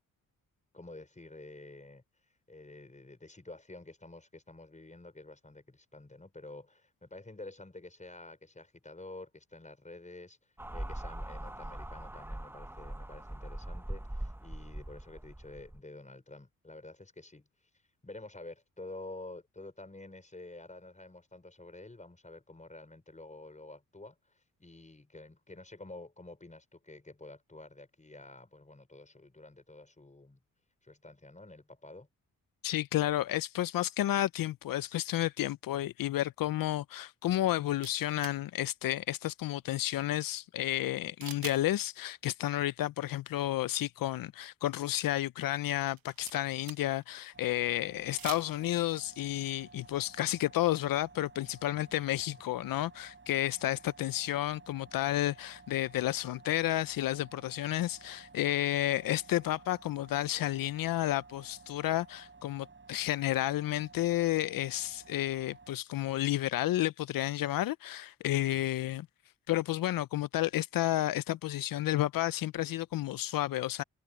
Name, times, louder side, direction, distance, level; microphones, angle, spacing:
voice 1, 0.7-2.0 2.5-10.4 10.7-17.5 18.0-30.4 30.8-32.1 51.7-52.1, left 2 dB, 20° left, 5.4 m, -49 dB
sound 1, 10.6-15.8, right 1 dB, 5° right, 1.0 m, -41 dB
voice 2, 32.6-69.1 69.5-73.8, left 14 dB, 85° left, 0.5 m, -31 dB
sound 2, 37.8-38.4 41.2-41.6 41.9-42.0 45.9-47.0 48.0-48.5, right 11 dB, 85° right, 1.0 m, -44 dB
sound 3, 47.3-65.7, right 4 dB, 35° right, 6.1 m, -55 dB
cardioid pair, 65°, 33 cm